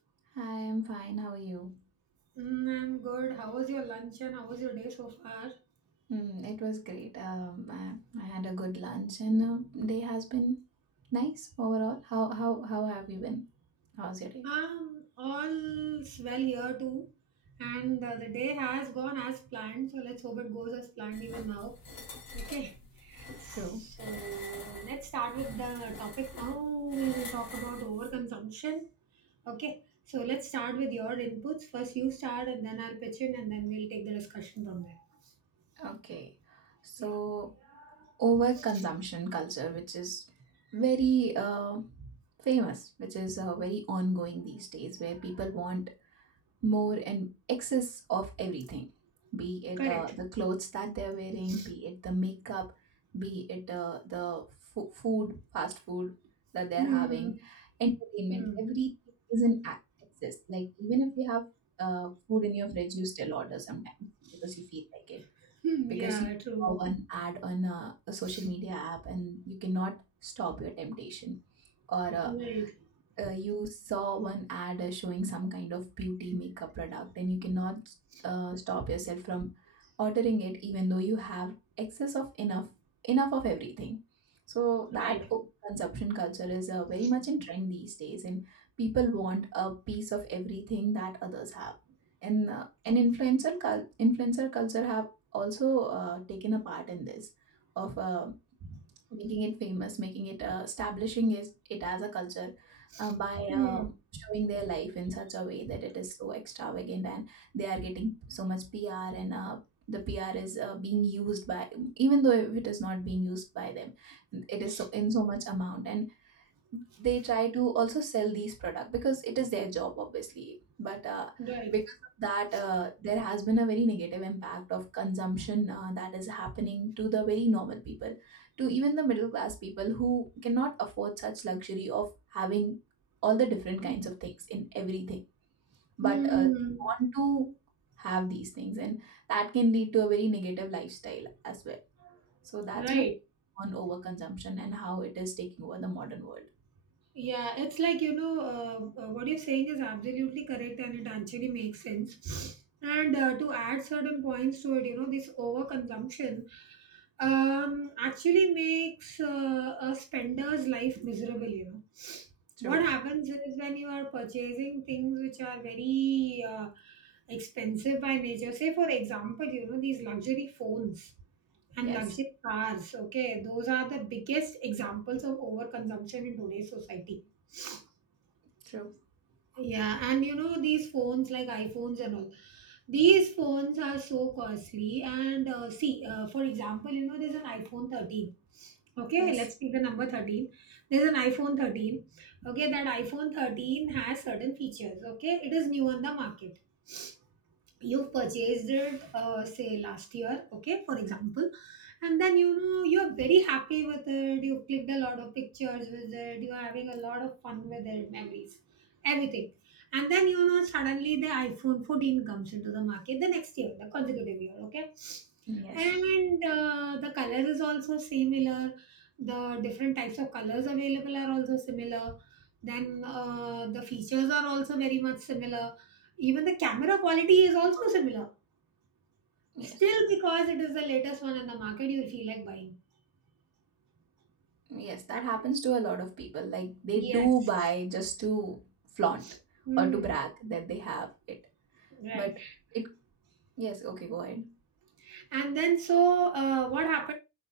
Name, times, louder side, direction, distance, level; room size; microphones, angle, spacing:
voice 1, 0.4-1.8 6.1-10.6 11.1-13.4 14.0-14.5 23.6-23.8 35.8-36.3 36.8-40.2 40.7-41.8 42.5-45.9 46.6-48.9 49.3-52.7 53.1-54.4 54.8-56.1 56.5-58.9 59.3-59.8 60.2-61.4 61.8-63.8 64.4-65.2 65.9-66.2 66.6-71.4 71.9-72.3 73.2-77.9 78.2-79.5 80.0-82.7 83.0-84.0 84.5-91.7 92.2-97.3 97.8-98.3 99.1-103.8 104.2-109.6 109.9-116.1 116.7-120.5 120.8-121.8 122.2-132.8 133.2-135.2 136.0-136.5 136.8-137.5 138.0-141.8 142.0-142.1 142.5-143.1 143.6-146.4 162.6-162.8 171.8-172.0 178.7-178.9 189.2-189.3 215.5-215.8 229.6-229.8 234.7-238.6 239.0-239.3 239.8-241.4 242.1-242.4 242.7-242.9 243.6-244.5, right 4 dB, 65° right, 2.1 m, -32 dB
voice 2, 2.4-5.5 14.4-17.1 17.6-21.7 22.3-22.7 23.1-28.8 29.5-29.8 30.1-34.9 37.0-37.1 49.8-50.1 51.5-51.7 56.8-57.4 58.3-58.6 64.3-64.4 65.6-66.7 68.3-68.4 72.2-72.7 85.0-85.2 98.7-98.8 102.9-103.1 103.5-103.9 121.4-121.7 133.9-134.0 136.0-136.9 142.7-143.1 147.2-152.6 152.8-156.8 157.2-162.3 162.6-167.0 167.3-171.1 171.8-177.2 177.5-177.8 179.6-188.3 188.6-196.5 196.9-197.1 197.8-208.4 209.0-209.5 209.7-215.2 215.7-222.1 222.6-225.8 226.2-228.3 229.6-232.7 235.1-235.4 236.9-237.3 239.7-240.1 241.9-242.5 245.0-247.1, right 7 dB, 80° right, 2.4 m, -31 dB
sound 1, 21.1-28.1, left 3 dB, 70° left, 4.1 m, -46 dB
6.5 x 5.6 x 2.7 m
cardioid pair, 140°, 35 cm